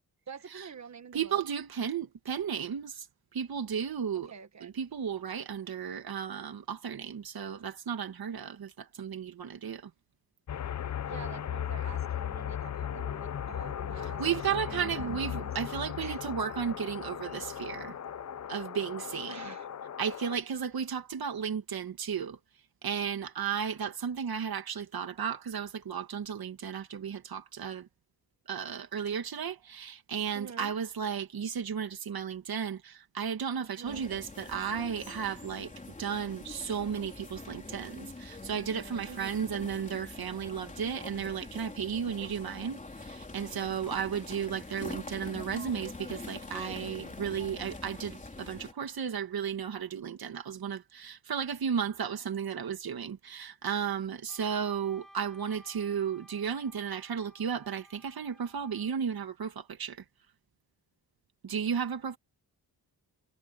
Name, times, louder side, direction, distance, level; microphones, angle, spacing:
voice 1, 0.3-1.4 4.3-4.7 11.0-14.2 14.5-15.5 16.0-16.2 19.3-19.7 30.3-30.7 33.6-34.1 39.1-39.7, right 6 dB, 45° right, 1.5 m, -46 dB
voice 2, 1.1-3.1 3.3-4.3 4.6-9.9 14.2-18.0 18.5-19.5 20.0-22.4 22.8-27.9 28.5-35.7 36.0-60.0 61.4-62.2, right 7 dB, 65° right, 2.3 m, -34 dB
sound 1, 10.5-20.4, left 9 dB, 45° left, 0.6 m, -37 dB
sound 2, 33.9-48.7, left 3 dB, 20° left, 3.7 m, -44 dB
Wind instrument woodwind instrument, 54.3-58.9, equal, ahead, 7.6 m, -57 dB
wide cardioid pair, 170°, 40 cm